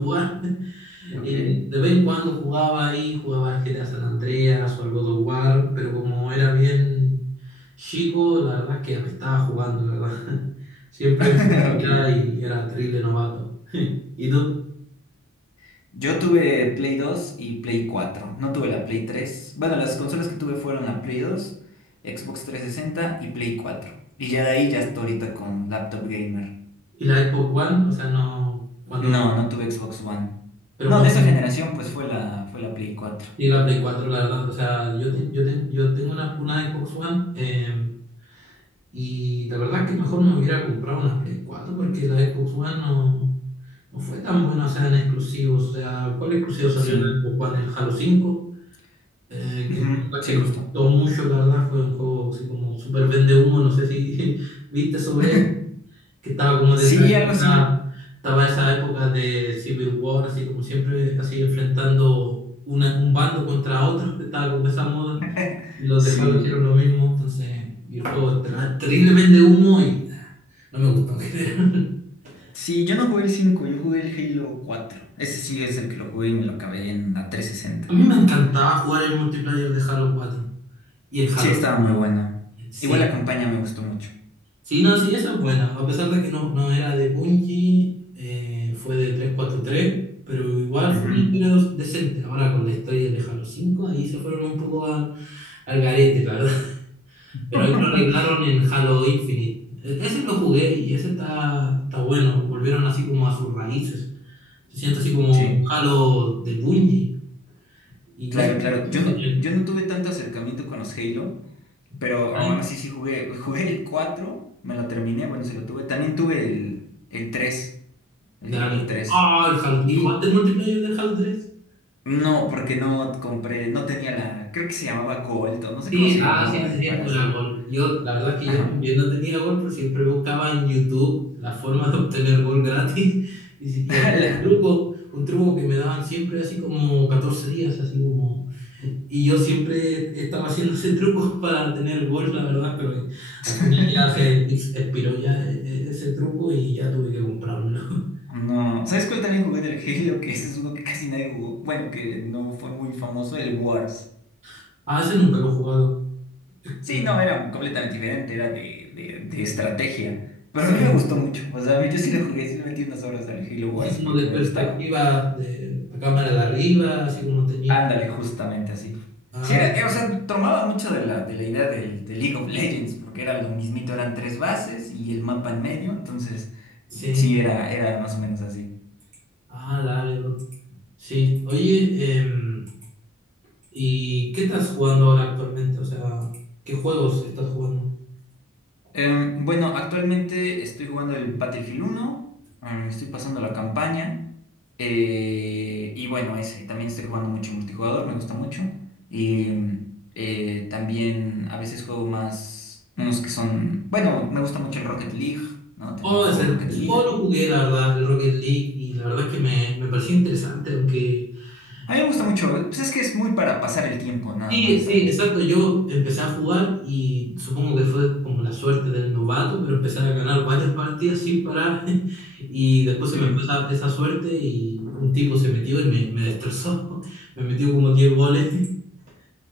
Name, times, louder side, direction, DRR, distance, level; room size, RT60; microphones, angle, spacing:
voice 1, 0.0-7.2 7.8-10.4 11.0-14.5 27.0-28.6 28.9-29.2 30.8-31.3 33.4-37.9 38.4-38.5 38.9-43.3 43.9-48.4 49.3-49.8 50.2-55.4 56.2-57.7 58.2-62.4 62.7-65.2 65.8-70.3 70.7-71.9 72.3-72.5 77.9-80.5 81.1-81.6 82.7-83.0 84.7-87.9 88.2-89.9 90.3-96.7 97.1-104.0 104.7-107.1 108.2-108.7 108.9-109.3 112.3-112.5 118.5-118.8 119.1-121.3 125.9-134.8 135.1-148.0 154.4-155.9 156.6-157.2 160.7-161.0 163.8-167.8 169.3-170.0 176.9-177.3 179.5-180.4 181.0-182.6 183.7-186.3 186.7-187.9 206.0-211.9 214.5-228.7, left 1 dB, 35° right, -7 dB, 1.2 m, -21 dB
voice 2, 1.2-1.6 11.2-12.0 15.6-21.5 22.0-23.9 24.2-26.5 29.0-30.3 30.9-33.3 46.8-47.1 49.7-50.6 55.2-55.5 56.8-57.6 65.2-66.5 72.5-77.9 81.4-82.4 82.8-84.1 90.9-91.3 97.3-98.3 105.3-105.5 108.3-111.3 112.0-114.4 114.6-116.8 117.1-117.7 118.4-119.1 119.8-120.1 122.1-127.3 128.5-128.7 133.9-134.4 143.4-144.3 148.3-154.0 156.8-160.2 160.5-164.7 167.7-169.0 169.4-176.4 177.1-178.7 188.9-192.2 192.6-194.2 194.8-198.7 199.1-199.8 200.2-207.0 211.9-215.1 223.1-223.3, left 2 dB, 75° left, 2 dB, 0.6 m, -25 dB
2.8 x 2.5 x 3.1 m, 0.66 s
head